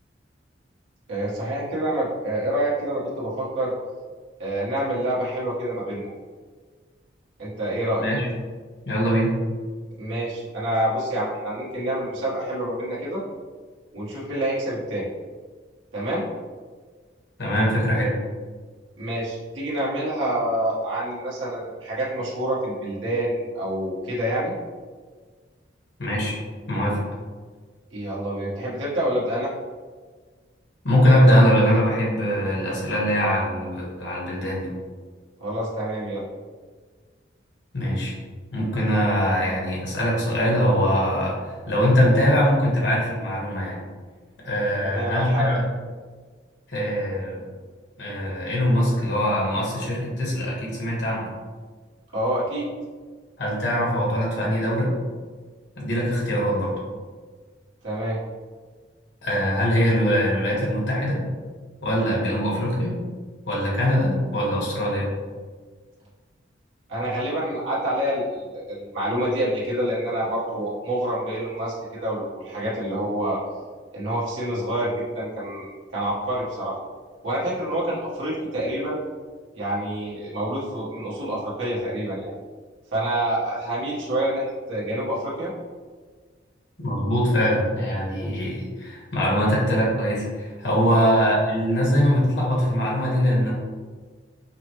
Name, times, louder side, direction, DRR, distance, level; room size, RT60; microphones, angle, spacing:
voice 1, 1.1-3.7 4.4-6.1 7.4-8.1 10.0-13.2 13.9-15.1 15.9-16.3 19.0-24.5 27.9-29.5 35.4-36.2 44.8-45.5 52.1-52.7 57.8-58.2 66.9-73.4 73.9-76.8 77.2-79.0 79.5-82.3 82.9-85.5 90.9-91.0, right 1 dB, 90° right, -7 dB, 1.3 m, -27 dB
voice 2, 8.9-9.3 17.4-18.1 26.0-26.4 26.7-27.0 30.8-34.7 37.7-38.1 38.5-41.3 41.7-43.8 44.4-45.6 46.7-47.4 48.0-51.3 53.4-54.9 55.8-56.7 59.2-61.2 61.8-63.0 63.5-65.1 86.8-93.5, equal, 70° left, -4 dB, 1.3 m, -22 dB
5.7 x 2.1 x 3.0 m, 1.5 s
head